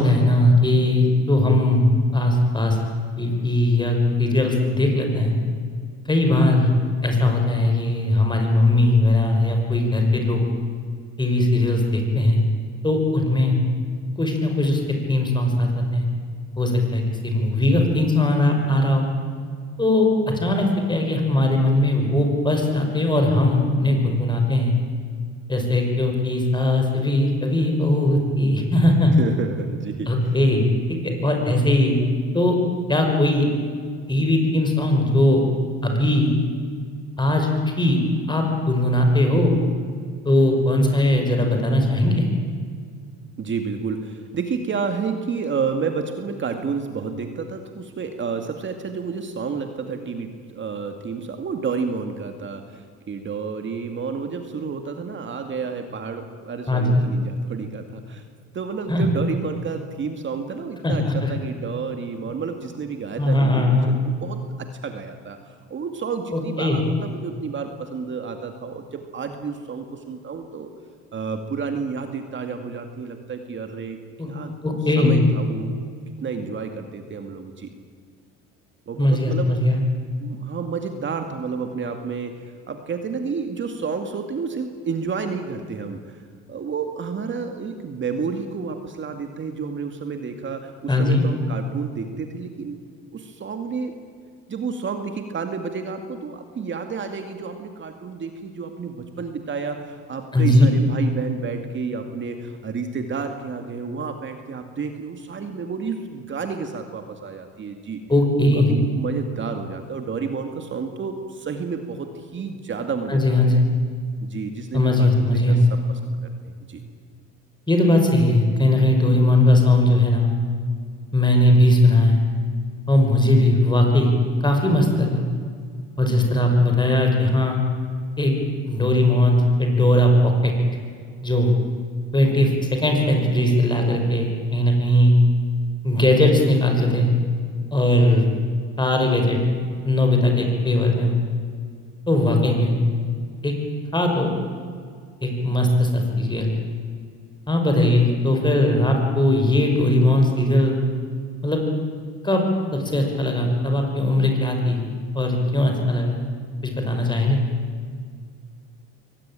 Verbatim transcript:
है ना कि जो हम आस-पास टीवी या सीरियल्स देख लेते हैं, कई बार ऐसा होता है कि हमारी मम्मी वगैरह या कोई घर के लोग टीवी सीरियल्स देखते हैं, तो उनमें कुछ ना कुछ उसके थीम सॉन्ग्स आ जाते हैं। हो सकता है किसी मूवी का थीम सॉन्ग आ रहा आ रहा हो, तो अचानक से क्या है कि हमारे मन में वो बज जाते हैं और हम उन्हें गुनगुनाते हैं। जैसे क्योंकि सास भी कभी बहू थी। जी। ओके, ठीक है। और ऐसे ही तो क्या कोई टीवी थीम सॉन्ग जो अभी आज भी आप गुनगुनाते हो, तो कौन-सा है ज़रा बताना चाहेंगे? जी, बिल्कुल। देखिए क्या है कि अ, मैं बचपन में कार्टून्स बहुत देखता था तो उसमें अ, सबसे अच्छा जो मुझे सॉन्ग लगता था टीवी अ, थीम सॉन्ग वो डोरेमोन का था कि डोरेमोन वो जब शुरू होता था ना आ गया है पहाड़ अरे हाँ सॉरी जी। निंजा हथौड़ी का था। तो मतलब जो डोरेमोन का थीम सॉन्ग था ना वो इतना अच्छा था कि डोरेमोन मतलब जिसने भी गाया हाँ, था हाँ, हाँ, हाँ, हाँ। हाँ। बहुत अच्छा गाया था। और वो सॉन्ग जितनी ओके। बार सुनता मुझे उतनी बार पसंद आता था और जब आज भी उस सॉन्ग को सुनता हूँ तो अ, पुरानी यादें ताज़ा हो जाती हैं, लगता है कि अरे! ओ क्या ओके। समय था वो, कितना एन्जॉय करते थे हम लोग। जी, और समझ बहुत गया, मतलब समझ गया। हाँ, मज़ेदार था मतलब अपने आप में। अब कहते हैं ना कि जो सॉन्ग्स होते हैं वो सिर्फ़ एन्जॉय नहीं करते हम। अ, वो हमारा एक मेमोरी को वापस ला देते हैं जो हमने उस समय देखा। उस हाँ समय जी। तो हम कार्टून देखते थे लेकिन उस सॉन्ग ने जब वो सॉन्ग देखिए कान में बजेगा आपको तो आपकी यादें आ जाएगी जो आपने कार्टून देखे, जो आपने बचपन बिताया। आप हाँ कई जी। सारे भाई-बहन बैठ के या अपने रिश्तेदार के यहाँ गए, वहाँ बैठ के आप देख रहे हो, सारी मेमोरीज़ गाने के साथ वापस आ जाती है। जी, तो ओके। काफ़ी मज़ेदार हो जाता है और डोरेमोन का सॉन्ग तो सही में बहुत ही ज़्यादा हाँ जी, हाँ मज़ेदार है। जी। जी, जिसने भी समझ गया, कार्टून समझ देखा गया। सब पसंद करते हैं। जी। ये तो बात सही है। कहीं न कहीं डोरेमोन का सॉन्ग जो है ना, मैंने भी सुना है और मुझे भी वाक़ई काफ़ी मस्त लगा। और जिस तरह आपने बताया कि हाँ, एक डोरेमोन फिर डोरा पॉकेट जो ट्वेंटी सेकंड सेंचुरी से ला कर के कहीं न कहीं गैजेट्स निकालते थे और सारे गैजेट नोबिता के फ़ेवर में। तो वाक़ई में एक था तो एक मस्त सा सीरियल। हाँ, बताइए तो फिर आपको ये डोरेमोन सीरियल मतलब कब सबसे अच्छा लगा? तब आपकी उम्र क्या थी और क्यों अच्छा लगा? कुछ बताना चाहेंगे?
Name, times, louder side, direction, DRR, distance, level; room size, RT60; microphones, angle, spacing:
voice 1, 0.0-2.8 3.2-5.3 6.1-6.7 7.0-10.4 11.2-12.4 12.8-13.5 14.2-14.8 15.1-16.1 16.6-19.1 19.8-24.7 25.5-29.1 30.1-30.6 31.0-31.9 32.3-32.5 32.9-33.4 34.1-35.4 35.8-36.3 37.2-37.5 37.8-38.0 38.3-39.5 40.2-42.3 56.7-57.0 58.9-59.0 60.8-61.3 63.2-63.9 66.3-66.8 74.2-74.3 74.6-75.2 79.0-79.8 90.9-91.3 100.3-100.7 108.1-108.7 113.1-113.6 114.7-115.6 117.7-120.3 121.1-122.2 122.9-124.1 124.4-125.2 126.0-127.6 128.2-128.3 128.6-130.5 131.2-131.5 132.1-132.5 132.8-135.2 135.8-137.1 137.7-138.2 138.8-139.4 139.8-141.2 142.1-142.8 143.4-143.5 143.9-144.3 145.2-146.5 147.5-150.7 151.4-151.6 152.2-152.4 152.7-154.8 155.1-156.2 156.6-157.4, left 1 dB, 15° left, 3 dB, 6.1 m, -19 dB
voice 2, 29.2-30.4 43.4-58.2 58.5-70.7 71.1-74.0 74.3-74.5 75.0-75.8 76.2-77.7 78.9-79.6 80.2-86.2 86.5-92.8 93.1-93.9 94.5-108.0 108.5-113.6 114.2-116.8, right 5 dB, 40° right, 6 dB, 2.2 m, -30 dB
23.5 x 19.0 x 9.2 m, 2.1 s
cardioid pair, 95°, 30 cm